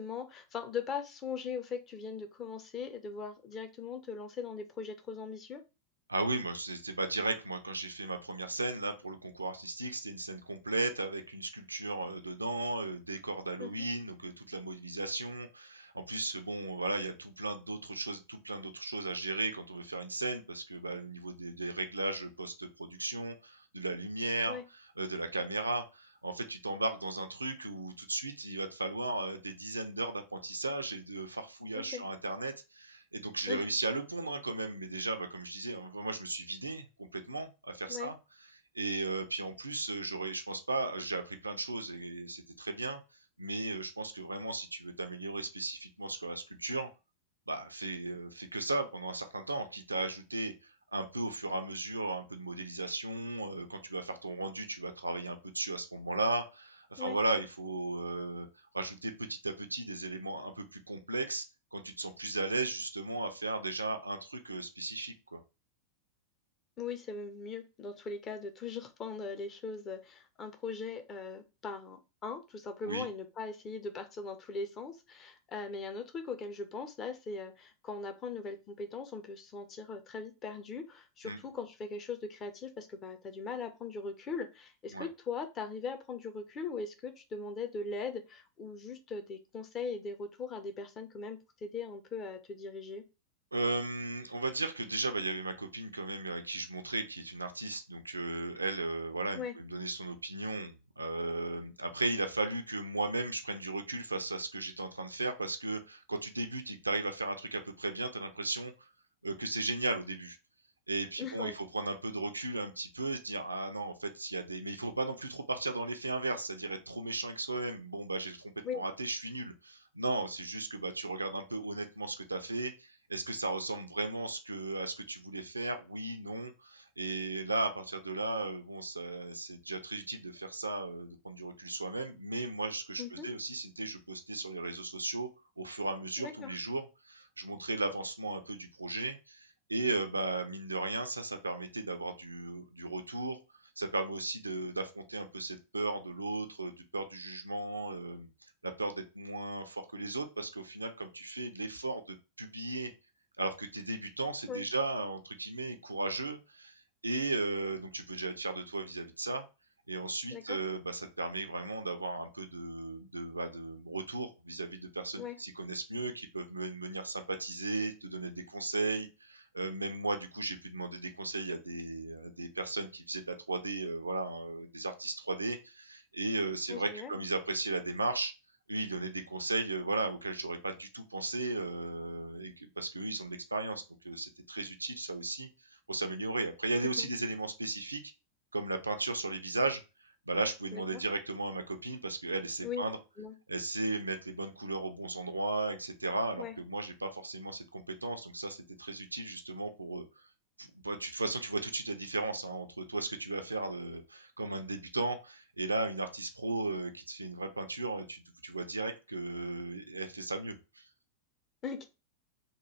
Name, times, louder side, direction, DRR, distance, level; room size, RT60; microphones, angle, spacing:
voice 1, 0.0-5.6 13.6-13.9 24.5-24.6 31.7-32.0 33.5-33.6 37.9-38.1 57.0-57.2 66.8-93.0 99.3-99.6 111.2-111.6 118.6-118.8 133.0-133.3 136.2-136.5 154.5-154.6 160.3-160.6 165.2-165.4 176.7-177.2 187.0-187.1 190.7-191.0 192.6-192.8 193.2-193.3 196.4-196.6 211.6-211.9, left 5 dB, 30° left, 7 dB, 0.5 m, -40 dB
voice 2, 6.1-24.6 25.0-36.9 37.1-38.2 38.7-43.0 43.4-46.9 47.5-50.5 50.9-58.5 58.7-61.5 61.7-65.4 72.8-73.1 81.2-81.4 84.9-85.1 93.5-108.7 109.2-110.4 110.9-135.3 135.6-143.4 143.8-148.3 148.6-152.9 153.4-159.5 159.9-178.3 178.7-185.5 185.9-188.0 188.5-189.8 190.3-193.0 193.5-200.0 200.6-210.9, right 2 dB, 80° right, 7 dB, 0.4 m, -36 dB
3.0 x 2.3 x 3.1 m, 0.28 s
figure-of-eight pair, 90°, 0 cm